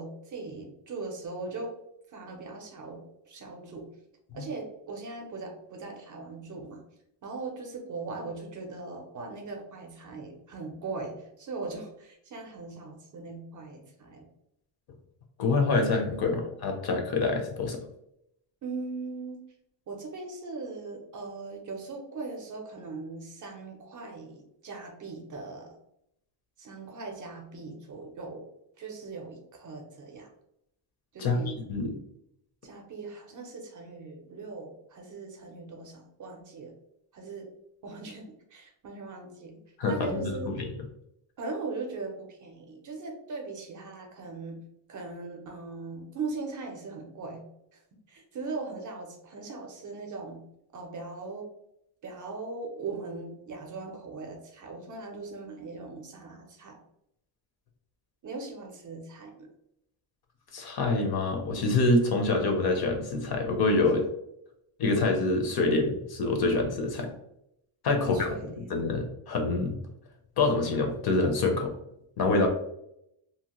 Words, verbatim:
自己住的时候就反而比较小小住，而且我现在不在不在台湾住嘛，然后就是国外我就觉得哇那个快菜很贵，所以我就现在很少吃那个快菜。国外花椰菜很贵吗？它价格大概是多少？嗯，我这边是呃，有时候贵的时候可能三块加币的，三块加币左右，就是有一颗这样，就是加币是加币好像是乘以六还是乘以多少忘记了，还是我完全完全忘记了，大概反正就是不就是便宜的。反正我就觉得不便宜，就是对比其他可能可能嗯，中心餐也是很贵，只是我很少吃很少吃那种呃比较比较我们亚洲人口味的菜，我通常都是买那种沙拉菜。你有喜欢吃的菜吗？菜吗？我其实从小就不太喜欢吃菜，不过有一个菜是水莲，是我最喜欢吃的菜。它的口感水莲，真的很不知道怎么形容，就是很顺口，那味道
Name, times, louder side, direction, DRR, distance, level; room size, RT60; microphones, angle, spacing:
voice 1, 0.0-1.7 2.1-3.9 4.3-6.8 7.2-14.3 18.6-19.4 19.9-25.7 26.6-28.5 28.8-30.3 31.1-31.6 32.6-36.7 37.1-37.5 37.8-39.6 39.9-40.5 41.4-44.6 44.9-47.4 47.7-47.8 48.1-50.4 50.7-51.5 52.0-56.8 58.2-59.5 63.8-63.9 67.0-67.1 68.0-68.7, right 3 dB, 40° right, 2 dB, 0.5 m, -39 dB
voice 2, 15.4-17.8 31.2-31.4 31.7-31.9 39.8-40.7 60.5-64.0 64.8-67.1 67.8-68.3 68.7-69.8 70.4-71.7 72.2-72.5, left 3 dB, 50° left, 3 dB, 0.6 m, -26 dB
2.8 x 2.1 x 2.9 m, 0.78 s
cardioid pair, 150°, 49 cm